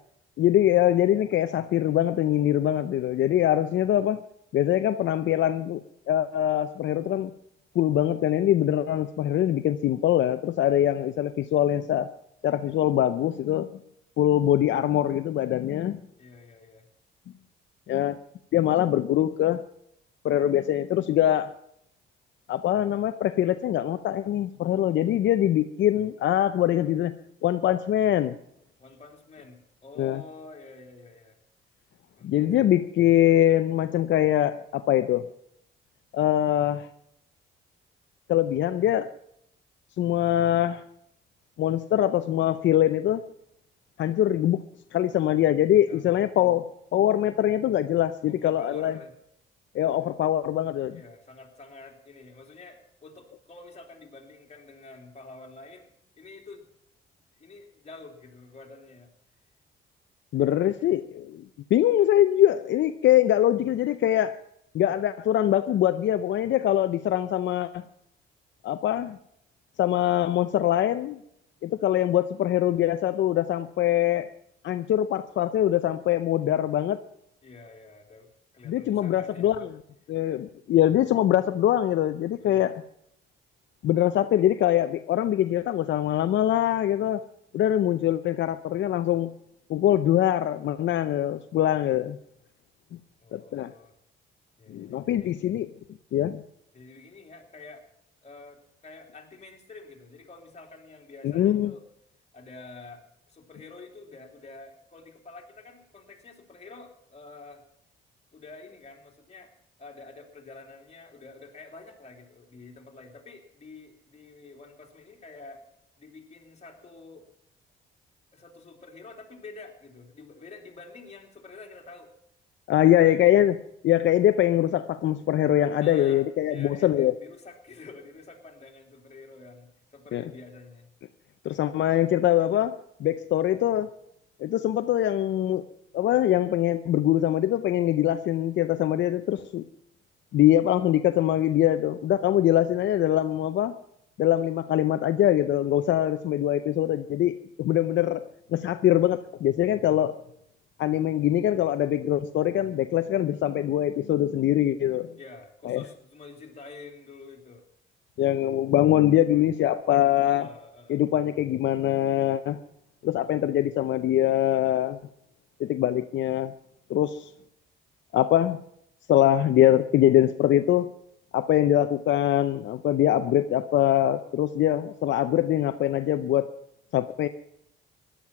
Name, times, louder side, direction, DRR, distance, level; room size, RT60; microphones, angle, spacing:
voice 1, 0.4-4.2 4.5-5.8 6.1-7.3 7.7-12.1 12.4-13.7 14.2-16.0 17.9-18.2 18.5-19.6 20.2-21.5 22.5-27.1 27.4-28.4 30.0-30.2 32.2-35.3 36.1-36.9 38.3-39.1 40.0-40.8 41.6-43.2 44.0-44.6 44.9-48.9 49.7-51.0 60.3-61.4 61.7-64.4 64.7-67.9 68.6-69.2 69.8-71.2 71.6-74.3 74.6-77.0 78.7-79.7 80.1-82.7 83.8-87.2 87.5-89.3 89.7-92.2 93.3-93.7 94.7-95.7 96.1-96.4 101.2-101.7 122.7-123.6 123.8-127.1 130.1-130.3 131.4-133.9 134.4-135.6 135.9-139.6 140.3-143.7 144.2-148.2 148.5-150.2 150.8-155.1 155.6-155.9 158.2-160.5 160.9-162.6 163.0-165.0 165.6-166.5 166.9-167.3 168.1-168.6 169.1-170.9 171.3-176.5 176.9-177.3, left 12 dB, 65° left, 9 dB, 0.6 m, -23 dB
voice 2, 16.2-16.9 28.8-31.4 32.2-32.7 45.9-46.2 48.3-49.1 50.6-56.7 57.4-59.1 60.4-60.7 77.4-79.7 82.4-82.6 93.2-93.9 94.6-95.3 96.7-97.9 98.2-101.8 102.3-107.6 108.3-109.5 109.8-115.7 116.0-117.3 118.3-122.1 122.8-123.5 125.8-130.9 155.2-157.6 160.2-161.0, left 3 dB, 35° left, 1 dB, 3.2 m, -48 dB
16.5 x 11.5 x 5.9 m, 0.74 s
cardioid pair, 90°, 20 cm